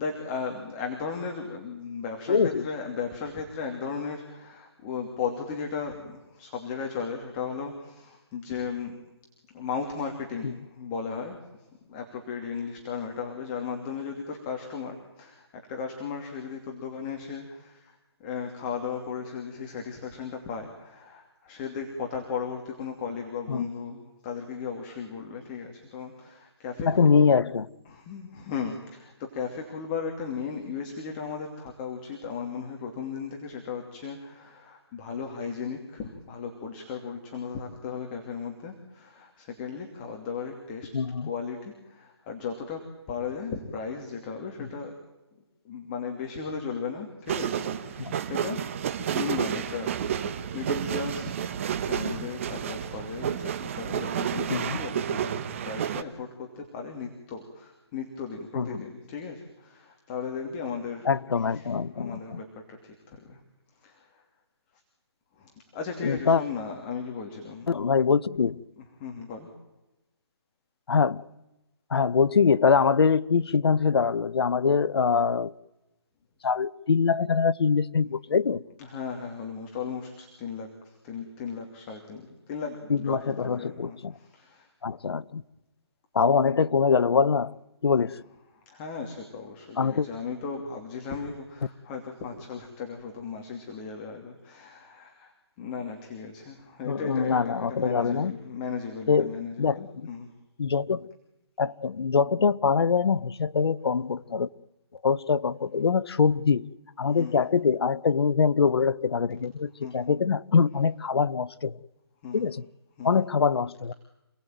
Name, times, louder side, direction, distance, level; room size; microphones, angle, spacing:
voice 1, 0.0-9.0 9.5-27.3 27.9-40.9 41.2-42.8 43.1-44.9 45.6-48.6 49.0-51.4 51.8-55.3 55.6-61.1 61.3-63.4 63.7-64.2 65.4-67.7 69.0-69.5 78.8-84.7 88.5-100.3 107.1-107.3 109.8-110.0 112.2-112.4 113.0-113.2, left 5 dB, 20° left, 2.7 m, -36 dB
voice 2, 2.3-2.6 10.4-10.5 23.5-23.7 26.9-27.7 40.9-41.3 48.0-48.1 52.1-52.2 54.5-54.8 58.6-58.8 61.0-62.4 66.0-66.4 67.7-68.6 70.9-71.2 71.9-75.5 76.4-78.6 82.9-84.1 84.8-85.4 86.1-87.5 87.8-88.2 89.8-90.1 96.8-98.3 99.1-99.3 99.6-100.1 100.6-101.1 101.6-104.5 105.0-106.7 107.0-111.8 112.3-112.6 113.0-113.9, left 5 dB, 65° left, 0.9 m, -24 dB
sound 1, 47.3-56.0, right 8 dB, 30° right, 1.3 m, -30 dB
27.5 x 19.0 x 9.2 m
hypercardioid pair, 165°, 14 cm